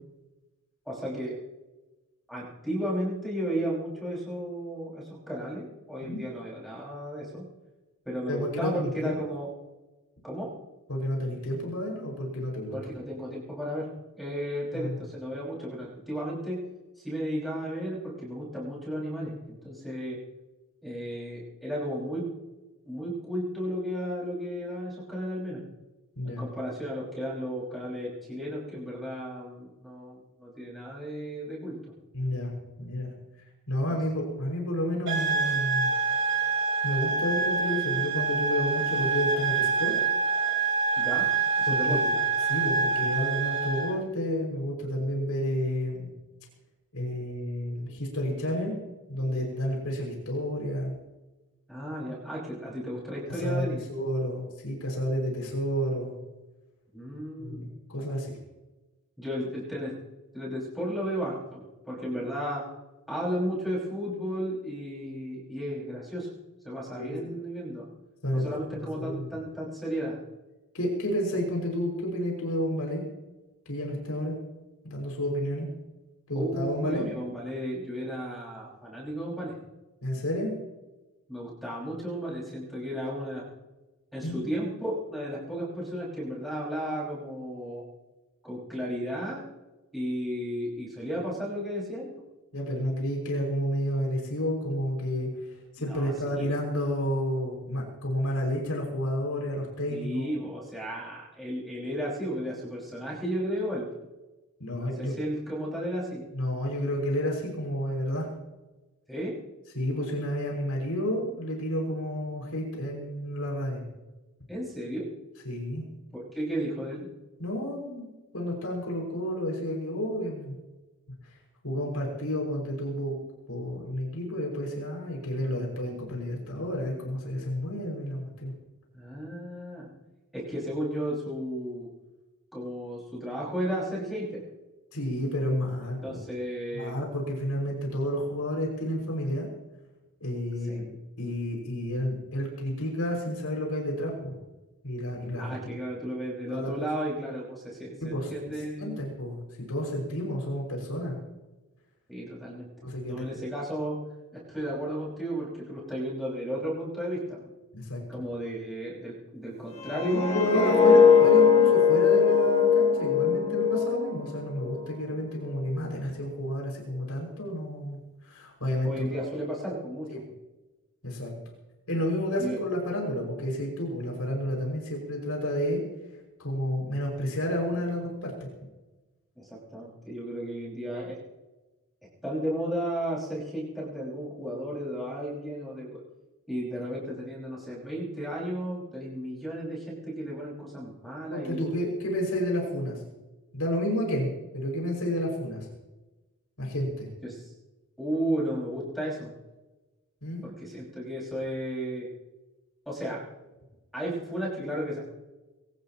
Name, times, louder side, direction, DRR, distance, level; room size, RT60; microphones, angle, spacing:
voice 1, 0.9-1.4 2.3-7.4 8.1-9.5 10.2-10.5 12.7-13.9 14.2-16.6 17.0-20.2 20.8-22.3 22.9-25.6 26.2-31.8 33.9-34.0 41.0-41.3 41.6-42.0 51.7-53.8 56.9-57.7 59.2-59.9 60.3-62.6 63.1-66.3 66.6-67.8 68.3-70.2 76.4-79.5 81.3-83.4 84.1-87.8 88.4-89.4 89.9-92.1 95.9-96.6 99.9-103.9 104.8-106.3 109.1-109.3 114.5-115.0 116.1-117.1 128.9-129.9 130.3-131.9 132.5-134.4 136.0-136.9 140.6-140.8 145.4-149.0 152.1-152.7 153.0-154.0 154.3-157.4 158.1-161.0 168.8-170.1 172.4-172.6 179.4-181.2 182.2-186.0 186.5-191.6 197.2-197.5 198.0-199.3 200.4-202.1 202.9-203.2 203.9-205.0, equal, ahead, -6 dB, 5.5 m, -34 dB
voice 2, 8.3-9.2 10.9-12.7 14.7-15.0 26.2-26.4 32.1-33.1 33.7-35.9 36.8-39.9 41.7-42.1 42.4-46.1 46.9-48.7 49.1-50.9 53.3-56.1 57.4-58.3 66.9-67.3 68.2-68.5 68.8-69.3 70.7-73.0 73.7-74.3 74.8-75.7 76.3-77.1 80.0-80.5 83.1-83.2 84.2-84.4 92.5-100.2 104.6-105.1 106.3-108.3 109.7-113.9 115.4-115.8 117.4-118.1 118.3-120.6 121.2-121.4 121.6-123.2 123.5-128.5 134.9-136.2 136.7-139.5 140.2-144.3 144.8-145.5 146.5-146.7 148.0-148.3 148.8-151.2 152.8-153.4 157.7-158.2 160.0-169.2 170.1-170.2 171.0-171.3 171.9-175.8 176.4-178.3 191.3-193.0 193.5-195.7 196.6-197.1 200.2-200.4, equal, 85° left, -1 dB, 6.0 m, -30 dB
sound 1, 35.1-44.0, right 4 dB, 55° right, 4.5 m, -26 dB
sound 2, 159.8-164.8 165.2-165.5, left 7 dB, 30° left, 1.4 m, -21 dB
23.0 x 19.0 x 3.0 m, 1.1 s
head